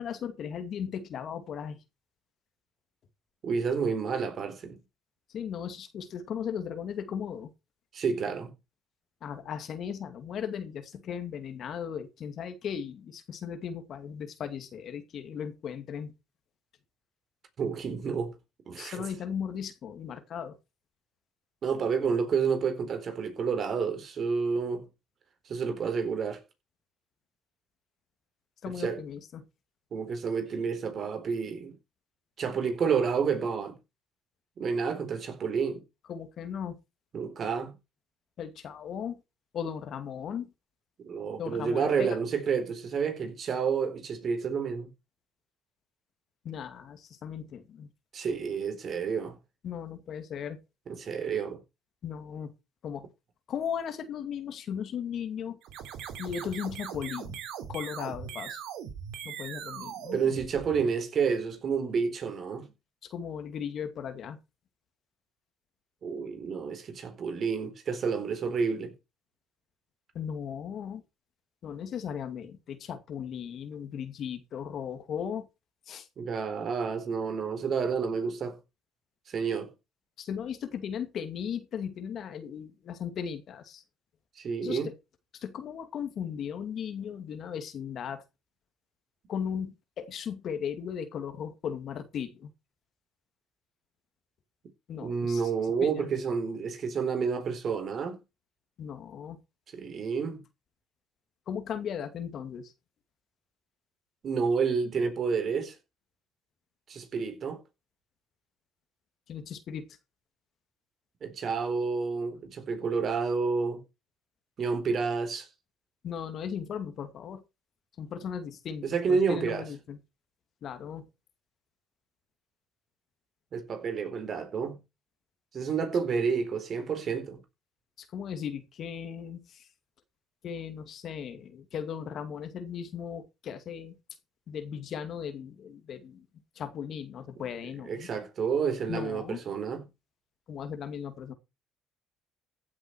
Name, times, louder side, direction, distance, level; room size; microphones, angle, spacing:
voice 1, 0.0-1.8 5.3-7.5 9.2-16.1 18.8-20.6 28.6-29.4 36.1-36.8 38.4-39.2 39.5-40.5 41.4-42.2 46.4-47.9 49.6-50.6 52.0-52.5 52.8-53.1 53.5-55.6 56.2-57.4 57.7-58.6 59.2-60.2 63.0-64.4 70.1-71.0 71.6-75.5 75.9-76.1 80.2-83.8 84.6-84.9 85.3-88.2 89.3-92.5 94.9-95.5 95.8-96.1 98.8-99.4 101.5-102.7 109.3-109.9 116.0-117.4 118.0-120.0 120.6-121.0 128.0-129.7 130.4-134.0 134.5-136.3 136.6-138.1 138.9-139.4 140.5-141.3, left 8 dB, 55° left, 2.3 m, -37 dB
voice 2, 3.4-4.8 7.9-8.5 17.6-18.3 18.7-19.1 21.6-24.9 25.5-26.4 28.8-29.0 29.9-31.8 32.4-33.8 34.6-35.8 37.1-37.7 41.1-44.9 48.1-49.4 50.9-51.6 60.1-62.7 66.0-68.9 76.2-78.6 79.3-79.7 84.4-84.9 95.0-98.2 99.7-100.4 104.2-105.8 106.9-107.6 111.2-113.8 114.6-115.5 118.8-119.7 123.5-124.8 125.5-127.4 137.8-139.8, right 5 dB, 45° right, 4.1 m, -29 dB
sound 1, 55.6-61.1, right 8 dB, 75° right, 3.2 m, -40 dB
15.5 x 7.6 x 4.8 m
cardioid pair, 105°, 0 cm